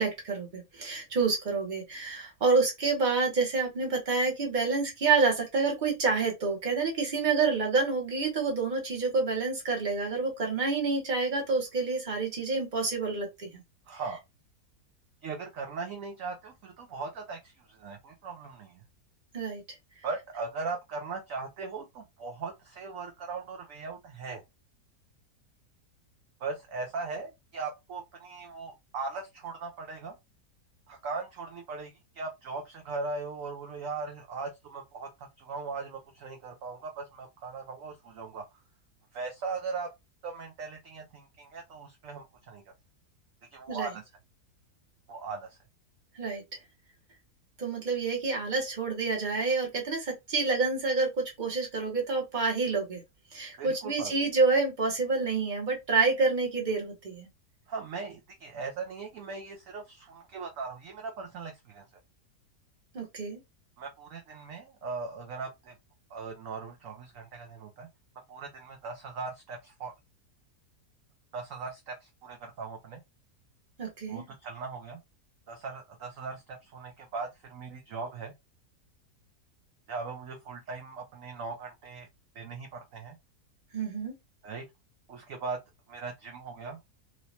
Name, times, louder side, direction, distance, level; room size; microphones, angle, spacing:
voice 1, 0.0-13.6 19.3-19.6 43.7-43.9 46.2-46.4 47.6-53.0 53.3-57.3 62.9-63.4 73.8-74.2 83.7-84.1, right 4 dB, 30° right, 1.2 m, -28 dB
voice 2, 13.9-14.2 15.2-18.8 20.0-24.4 26.4-30.2 30.9-38.4 39.1-39.9 40.2-42.6 43.5-44.0 45.1-45.6 53.6-54.3 57.7-61.8 63.8-65.7 66.1-67.9 68.3-69.9 71.3-73.0 74.1-75.0 75.5-78.3 79.9-82.1 82.3-83.2 84.4-84.6 85.1-85.6 85.9-86.8, right 4 dB, 65° right, 0.9 m, -39 dB
3.1 x 2.9 x 2.7 m
omnidirectional pair, 1.7 m